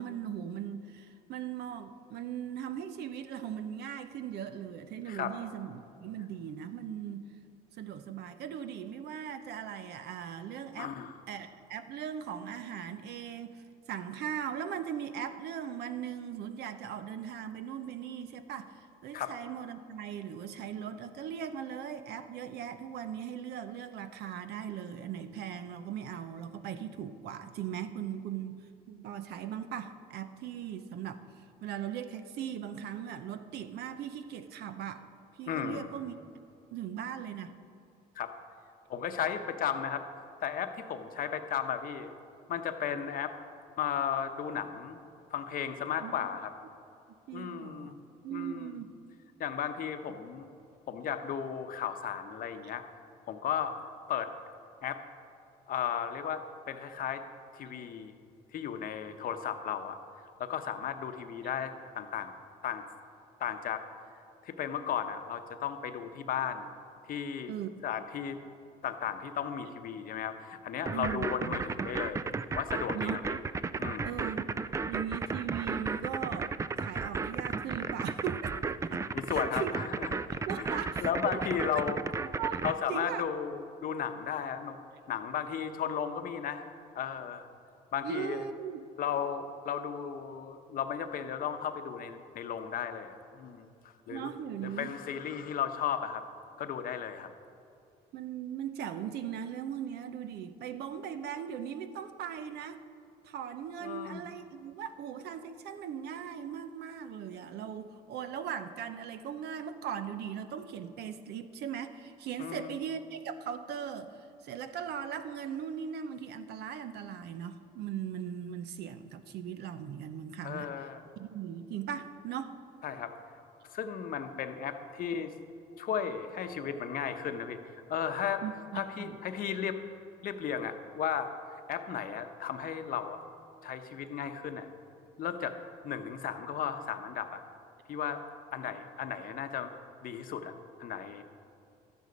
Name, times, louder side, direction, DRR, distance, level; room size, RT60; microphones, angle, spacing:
voice 1, 0.0-7.3 7.8-10.9 11.3-13.6 13.9-28.6 28.9-31.2 31.6-35.1 35.4-36.1 36.7-37.5 46.0-46.3 47.3-47.9 48.2-48.9 67.5-67.7 70.9-71.6 72.9-73.2 74.0-74.5 74.9-79.1 79.3-79.7 80.5-81.4 81.7-81.8 82.4-82.6 82.9-83.2 88.0-88.8 94.1-94.9 98.1-102.8 103.2-114.1 114.4-120.7 121.2-122.6 128.4-129.2, right 9 dB, 75° right, 11 dB, 0.7 m, -39 dB
voice 2, 10.8-11.2 19.1-19.4 35.5-35.9 38.2-38.3 38.9-40.0 40.4-42.1 42.5-43.4 43.8-45.0 45.3-46.5 47.3-48.0 48.3-48.8 49.4-50.5 50.9-52.8 53.3-53.8 54.1-54.3 54.8-55.0 55.7-57.2 57.5-58.1 58.5-60.0 60.4-62.3 62.6-62.9 63.4-63.9 64.4-66.7 67.1-67.5 67.8-68.4 68.8-72.2 72.5-73.4 73.7-74.2 79.1-80.2 80.6-82.0 82.6-84.8 85.1-86.6 86.9-87.5 87.9-88.4 89.0-93.7 94.1-94.3 94.6-96.2 96.6-97.3 103.8-104.3 112.4-112.7 120.4-121.0 122.8-123.4 123.7-125.3 125.8-127.6 127.9-128.4 128.7-129.8 130.2-131.3 131.7-133.2 133.6-134.7 135.2-135.6 135.8-137.4 137.9-138.2 138.5-139.7 140.0-140.5 140.8-141.2, left 8 dB, 55° left, 8 dB, 0.8 m, -35 dB
sound 1, 70.9-82.7, right 4 dB, 20° right, 0.3 m, -33 dB
12.5 x 9.6 x 5.2 m, 2.6 s
cardioid pair, 110°, 17 cm